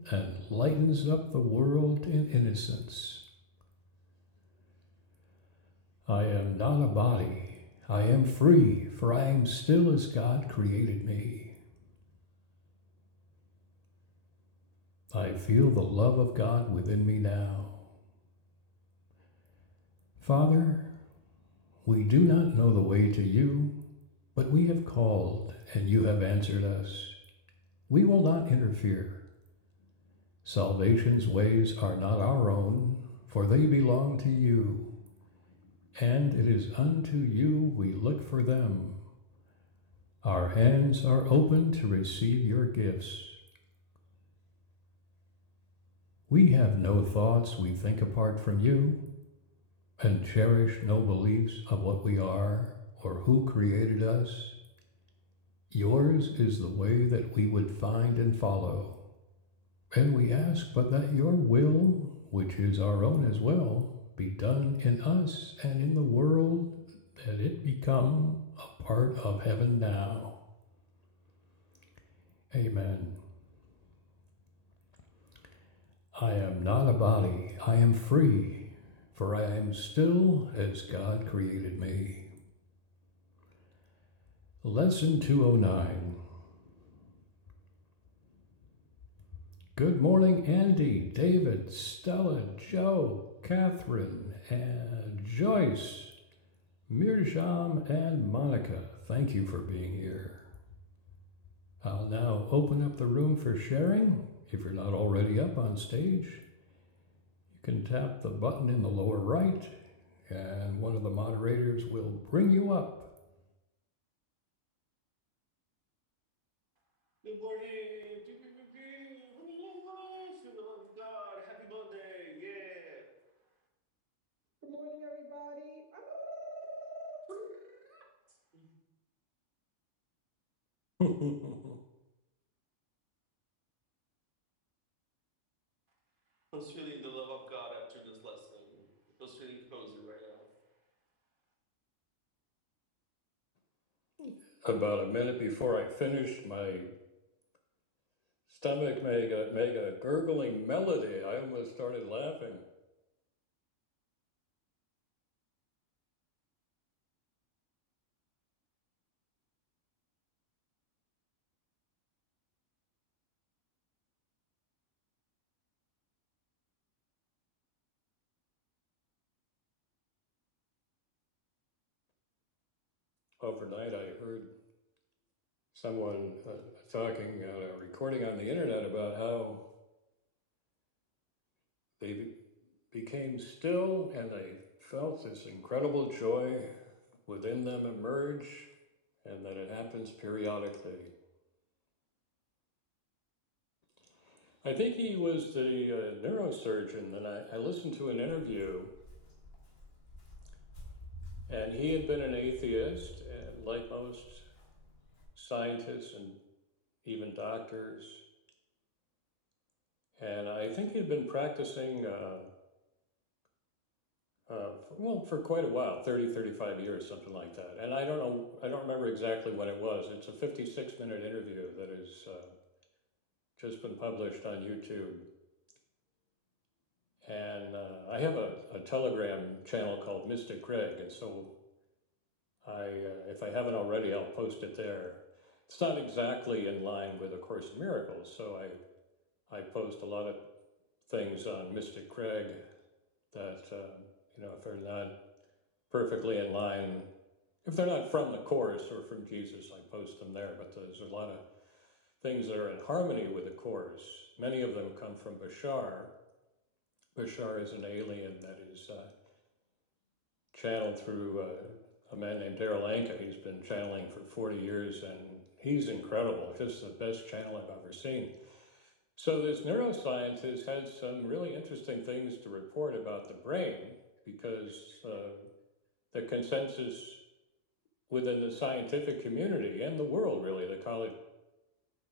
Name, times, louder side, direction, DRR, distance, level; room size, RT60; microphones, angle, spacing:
voice 1, 0.0-3.2 6.1-11.6 15.1-17.9 20.2-21.0 21.8-23.8 24.4-27.2 27.9-29.2 30.4-34.9 35.9-39.0 40.2-43.4 46.3-49.0 50.0-54.5 55.7-59.0 59.9-63.9 64.2-70.4 72.5-73.1 76.1-82.4 84.6-86.5 89.8-96.1 96.9-100.5 101.8-106.4 107.6-109.8 110.3-113.1 131.0-131.8 144.2-144.3 144.6-146.9 148.5-152.6 173.4-174.5 175.8-179.6 182.0-182.3 182.9-186.8 187.3-188.7 189.2-191.1 194.6-198.9 201.5-204.4 205.4-206.3 207.1-208.2 210.2-212.5 214.5-222.5 223.6-225.2 227.2-231.5 232.6-235.2 235.7-238.8 239.5-240.4 241.1-242.7 243.3-244.0 244.4-245.1 245.9-247.0 247.7-251.4 252.2-256.1 257.2-259.1 260.5-261.8 262.1-268.7 269.2-273.9 274.3-275.5 276.1-277.2 278.1-281.1, left 4 dB, 75° left, 5 dB, 0.3 m, -30 dB
voice 2, 117.2-123.0 127.3-128.0 128.5-128.7 136.5-138.9 139.2-140.5, right 1 dB, 40° right, 1 dB, 1.5 m, -46 dB
voice 3, 124.6-127.3, right 1 dB, 85° right, 1 dB, 1.7 m, -43 dB
Walk footsteps, 198.2-205.2, left 1 dB, 45° left, 1.9 m, -50 dB
6.8 x 5.6 x 4.8 m, 1.0 s
omnidirectional pair, 1.4 m